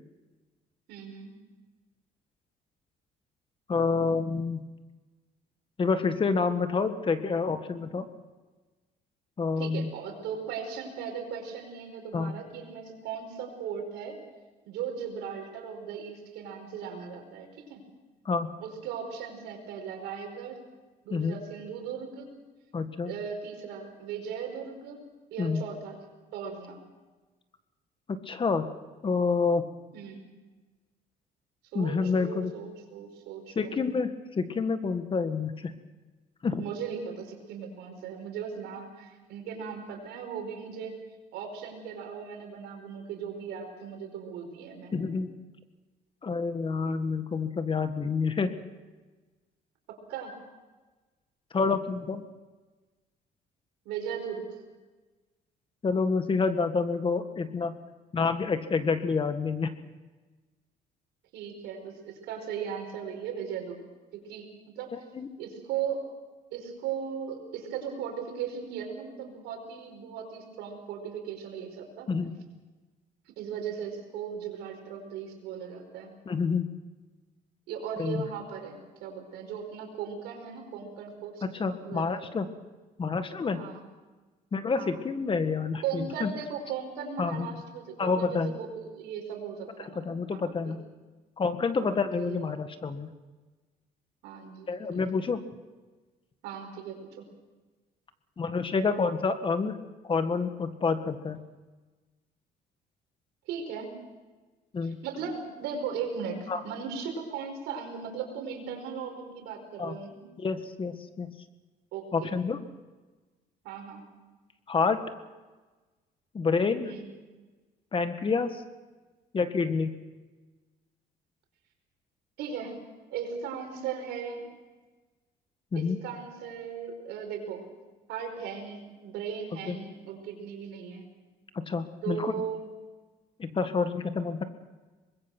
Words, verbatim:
अम्म, एक बार फिर से नाम बताओ, ऑप्शन बताओ। ठीक है, अम्म, और तो क्वेश्चन, पहले क्वेश्चन ये है हाँ। तुम्हारा कि इनमें से कौन सा फोर्ट है जो जिब्राल्टर ऑफ द ईस्ट के नाम से जाना जाता है, ठीक है। हाँ। उसके ऑप्शंस हैं, पहला रायगढ़, हम्म। दूसरा सिंधु दुर्ग, अच्छा। अ, तीसरा विजय दुर्ग, या हम्म। चौथा टोरना। अच्छा। तो हम्म मैं- सोच मेरे लो, को सोचो सोचो। सिक्किम में सिक्किम में कौन सा है इनमें से? मुझे नहीं पता सिक्किम में कौन सा है, मुझे बस नाम, इनके नाम पता है, वो भी मुझे ऑप्शन के अलावा मैंने बना बुनू के जो भी याद थे मुझे तो बोल दिए मैं। अरे यार, मेरे को मतलब याद नहीं है। पक्का? थर्ड ऑप्शन बताओ। विजय दुर्ग। चलो, मैं उसी के साथ जाता, मेरे को इतना नाम एग्जैक्टली याद नहीं है। ठीक है, तो इसका सही आंसर वही है, विजय दुर्ग, क्योंकि मतलब इसको इसको इसका जो फोर्टिफिकेशन किया था ना, मतलब बहुत ही बहुत ही स्ट्रॉन्ग फोर्टिफिकेशन ये सब था। इस वजह से इसको जिब्राल्टर ऑफ द ईस्ट बोला जाता है। ये, और ये सही। वहां पर है, क्या बोलते हैं, जो अपना कोंकण है ना, कोंकण कोस्ट, अच्छा, उधर है। महाराष्ट्र। महाराष्ट्र में। हाँ मेरे को लगा हाँ। सिक्किम में है ये वाला रीजन। कोंकण, देखो कोंकण हाँ हाँ। महाराष्ट्र से हाँ, वो उधर पता है। जैसे हो, ये सब हो पता सकता है, है ना। पता है, वो तो हाँ पता है हाँ। ठीक है। कोंकण तो पता है मेरे को कि ठीक है। महाराष्ट्र में हाँ जी है। अब मैं ठीक है। पूछूं। हाँ ठीक है, पूछो। मनुष्य का कौन सा अंग हार्मोन उत्पाद करता है? ठीक है, हम्म। मतलब देखो एक मिनट, हाँ मनुष्य का कौन सा अंग, मतलब तुम इंटरनल ऑर्गन की बात कर हाँ। रहे हो ना। Yes yes yes. Okay. Option दो। हाँ हाँ। हार्ट, ब्रेन, हम्म पैनक्रियास या किडनी। ठीक है, इसका आंसर है, हम्म। इसका आंसर अ, देखो, हार्ट है नहीं, ब्रेन है ओके। नहीं, और किडनी भी नहीं है। अच्छा। तो बिल्कुल। इतना श्योर कैसे बोल सकते?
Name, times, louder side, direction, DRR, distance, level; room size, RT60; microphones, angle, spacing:
voice 1, 0.9-1.3 9.6-14.2 14.7-17.8 18.6-20.6 21.0-22.3 23.0-25.0 25.3-26.0 26.3-26.8 29.9-30.2 31.7-33.8 36.5-40.9 41.3-45.1 49.9-50.3 53.8-54.6 61.3-63.8 64.1-64.5 64.7-64.9 65.4-66.1 66.5-72.1 73.3-76.1 77.7-81.4 81.8-82.4 83.5-83.8 84.7-84.9 85.8-90.0 90.3-90.8 91.8-91.9 92.2-92.5 94.2-95.2 96.4-97.2 103.5-103.9 104.8-110.2 111.9-112.3 113.6-114.0 116.8-117.1 122.4-122.8 123.1-124.5 125.7-127.7 128.1-131.1 132.0-132.7, right 7 dB, 90° right, 4 dB, 5.0 m, -37 dB
voice 2, 3.7-4.6 5.8-8.1 9.4-9.9 12.1-12.4 18.2-18.5 21.1-21.4 22.7-23.1 25.4-25.6 28.1-28.7 29.0-29.7 31.7-32.5 33.5-35.7 36.4-36.6 44.9-45.3 46.2-48.6 51.5-52.2 55.8-57.7 58.1-59.7 64.9-65.3 72.1-72.4 76.2-76.7 78.0-78.2 81.4-82.5 83.0-83.6 84.5-86.3 87.2-87.5 88.0-88.5 89.9-90.8 91.4-93.1 94.7-95.4 98.4-99.8 100.0-101.4 104.7-105.0 106.5-106.6 109.8-110.0 110.4-111.3 112.1-112.6 114.7-115.0 116.3-116.9 117.9-118.6 119.3-119.9 125.7-126.0 129.7-129.8 131.5-132.3 133.4-134.4, left 4 dB, 30° left, 9 dB, 1.7 m, -28 dB
24.5 x 21.0 x 6.1 m, 1.3 s
cardioid pair, 110°, 17 cm